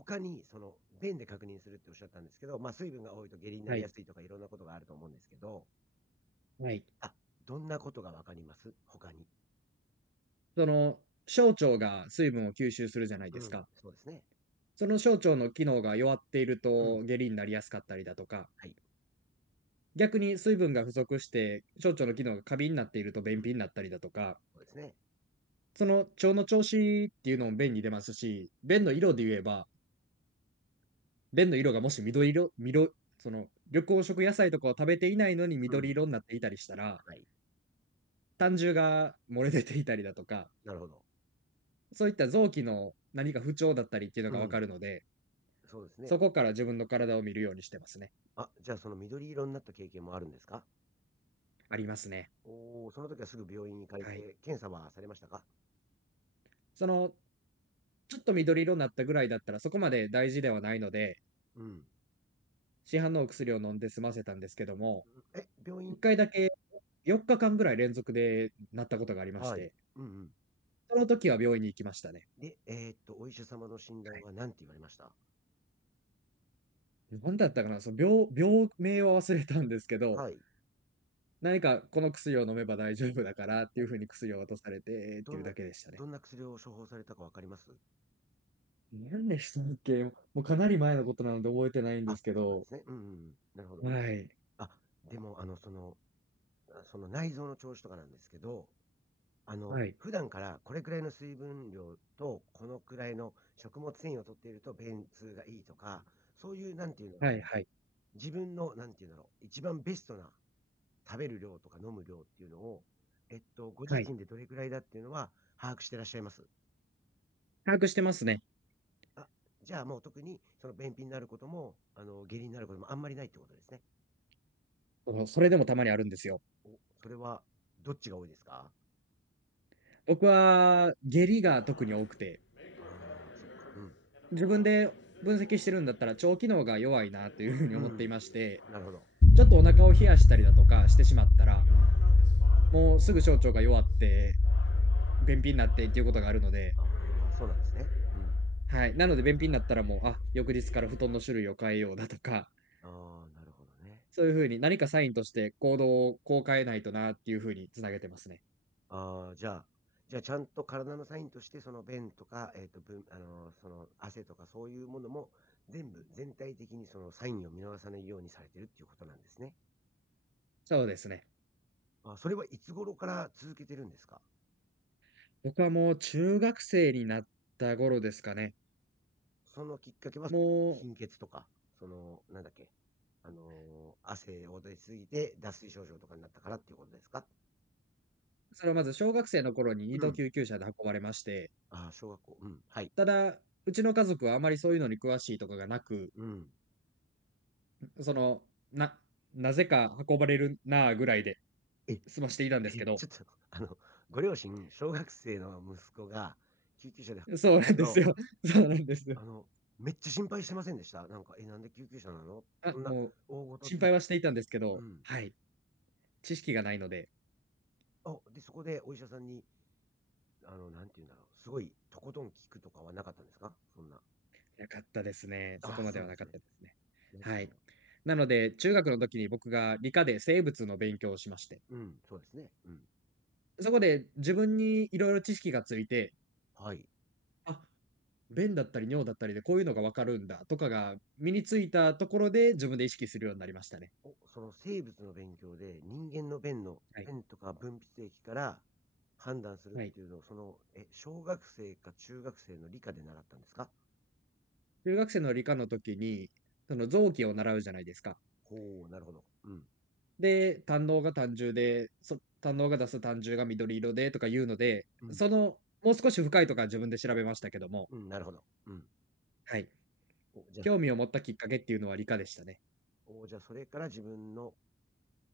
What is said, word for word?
他にその便で確認するっておっしゃったんですけど、ま、水分が多いと下痢になはい。りやすいとかいろんなことがあると思うんですけど、はい。あ、どんなことが分かります？他に。その、小腸が水分を吸収するじゃないでうん、すか。そうですね。その小腸の機能が弱っているうん。と、下痢になりやすかったりだとか、はい。逆に水分が不足して、小腸の機能が過敏になっていると便秘になったりだとか、そうですね。その腸の調子っていうのも便に出ますし、便の色で言えば、便の色がもし緑色みろその緑黄色野菜とかを食べていないのにうん。緑色になっていたりしたら、はい。胆汁が漏れ出ていたりだとか、なるほど。そういった臓器の何か不調だったりっていうのが分かうん。るので、そうですね。そこから自分の体を見るようにしてますね。あ、じゃあその緑色になった経験もあるんですか？ありますね。おお、その時はすぐ病院に行かれはい。て、検査はされましたか？その、ちょっと緑色になったぐらいだったらそこまで大事ではないので、うん。市販のお薬を飲んで済ませたんですけども、うん、え、病1院回だけよっかかんぐらい連続でなったことがありましはい。て、うんうん。その時は病院に行きましたね。で、えっと、お医者様の診断はい。は何て言われました？なんだったかな、その病病名は忘れたんですけど、はい。何かこの薬を飲めば大丈夫だからっていう風に薬を渡されてっていうどんなだけでしたね。どんな薬を処方されたか分かります？なんでしたっけ？もうかなり前のことなので覚えてないんであ、すけど、そうなんですね。うんうんうん。なるほど。はい。あ、でも、あの、その、あ、その内臓の調子とかなんですけど、あの、はい。普段からこれくらいの水分量と、このくらいの食物繊維を摂っていると便通がいいとか、そういうなんていうの、はいはい。自分のなんていうんだろう、一番ベストな食べる量とか飲む量っていうのを、えっと、ご自はい。身でどれくらいだっていうのは把握してらっしゃいます？把握してますね。あ、じゃあもう特にその便秘になることも、あの、下痢になることもあんまりないってことですね。その、それでもたまにあるんですよ。お、それはどっちが多いですか？僕は下痢が特に多くて、ああ、そっか。うん。自分で分析してるんだったら腸機能が弱いなという風に思っていうん。まして、なるほど。ちょっとお腹を冷やしたりだとかしてしまったら、うん。もうすぐ小腸が弱って、便秘になってっていうことがあるので、ああ、そうなんですね。うん。はい。なので便秘になったらもう、あ、翌日から布団の種類を変えようだとか、ああ、なるほどね。そういう風に何かサインとして行動をこう変えないとなっていう風に繋げてますね。ああ、じゃあじゃあちゃんと体のサインとして、その便とか、えっと、ぶんあの、その汗とかそういうものも、全部全体的にそのサインを見逃さないようにされてるっていうことなんですね。そうですね。あ、それはいつ頃から続けてるんですか？僕はもう中学生になった頃ですかね。そのきっかけは、そのもう貧血とか、その、なんだっけ、あの、汗を出しすぎて脱水症状とかになったからっていうことですか？それはまず小学生の頃ににどうん。救急車で運ばれまして、ああ、小学校、うん、はい。ただ、うちの家族はあまりそういうのに詳しいとかがなく、うん。その、ななぜか運ばれるなぐらいでえ、済ましていたんですけえ、ど、ちょっと、あの、ご両親、小学生の息子が救急車で運そうなんですよ。ばれると、そうなんですよ。あの、めっちゃ心配してませんでした？なんか、「え、なんで救急車なの？あ、そんなもう大事で」心配はしていたんですけど、うん。はい、知識がないので、あ、で、そこでお医者さんに、あの、なんて言うんだろう、すごいとことん聞くとかはなかったんですか？そんな。なかったですね。そこああ、まではなかっそうなんですね。たですね。はい。なるほど。なので、中学の時に僕が理科で生物の勉強をしまして、うん、そうですね。うん。そこで自分にいろいろ知識がついて、はい。あ、便だったり尿だったりでこういうのが分かるんだとかが身についたところで、自分で意識するようになりましたね。お、その生物の勉強で、人間の便のはい。便とか分泌液から判断するはい。っていうのを、その、え、小学生か中学生の理科で習ったんですか？中学生の理科の時に、その臓器を習うじゃないですか。ほう、なるほど。うん。で、胆のうが胆汁で、そ胆のうが出す胆汁が緑色でとかいうので、うん。その、もう少し深いとこは自分で調べましたけども、うん、なるほど。うん。はい。お、じゃ興味を持ったきっかけっていうのは理科でしたね。お、じゃあそれから自分の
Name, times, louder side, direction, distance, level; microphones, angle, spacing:
voice 1, 0.0-5.6 7.0-7.1 7.5-9.3 13.3-14.2 16.8-17.0 18.6-18.7 23.3-23.5 24.5-24.9 35.7-36.0 37.1-37.2 40.6-41.0 44.3-44.6 45.6-46.1 48.4-50.6 52.4-55.4 61.5-61.9 65.1-66.0 69.4-69.7 70.0-70.3 72.4-75.1 80.1-80.4 83.8-83.9 85.3-85.5 85.9-87.8 92.1-93.8 94.6-94.8 95.0-95.9 96.7-98.7 99.5-106.0 106.4-107.5 108.1-110.3 111.1-112.8 113.3-115.3 115.6-116.5 119.2-119.3 119.6-123.8 126.6-127.4 127.8-128.7 132.8-134.0 137.7-138.2 138.7-139.1 141.7-141.9 146.8-148.4 152.8-154.0 158.9-159.6 160.1-169.5 172.0-174.2 179.5-180.3 180.7-181.5 181.8-182.7 183.2-187.3 189.9-190.2 191.7-192.9 196.1-196.5 201.9-202.0 202.6-203.2 203.5-206.3 206.8-207.3 207.8-208.0 209.2-209.5 209.8-212.4 212.7-212.9 213.3-213.9 214.7-215.0 218.0-219.4 220.4-224.0 225.6-226.3 227.1-227.6 231.7-232.9 236.6-236.8 244.0-246.8 247.0-248.6 249.2-253.7 258.5-259.7 265.0-265.2 267.9-268.4 268.7-268.9 270.3-270.7 273.1-274.6, equal, 15° right, 6.4 m, -45 dB
voice 2, 10.6-11.0 11.3-13.6 14.8-18.5 19.9-24.4 25.8-29.6 31.3-32.9 33.2-37.0 38.4-40.5 42.0-45.0 46.1-48.1 51.7-52.3 54.0-54.2 56.8-57.1 58.1-61.1 62.9-65.0 66.0-66.5 67.1-69.7 70.9-72.2 74.1-74.2 77.1-80.2 81.4-85.7 88.9-92.6 93.8-94.3 99.7-99.9 107.2-107.6 113.9-114.1 117.7-118.4 125.1-126.4 130.1-132.4 134.3-135.0 135.2-138.6 139.4-141.6 142.7-144.3 145.2-146.7 148.7-152.4 154.2-158.4 170.7-171.2 175.4-177.2 177.6-178.5 180.3-180.8 188.6-191.5 193.0-193.4 193.7-196.1 198.0-198.4 198.7-198.9 199.3-201.3 202.2-203.0 207.3-208.1 208.4-209.2 212.6-213.1 213.6-215.3 216.2-217.0 224.6-226.1 227.2-227.5 228.1-231.5 233.6-236.1 237.5-237.6 238.3-243.9 249.8-249.9 254.8-256.3 256.7-258.1 260.2-264.8 265.1-265.6 265.8-267.9 269.5-269.7 270.6-272.5, right 3 dB, 70° right, 1.2 m, -30 dB
sound 1, 131.6-151.2, left 2 dB, 85° left, 7.1 m, -50 dB
sound 2, 139.2-151.1, left 2 dB, 55° left, 0.7 m, -22 dB
head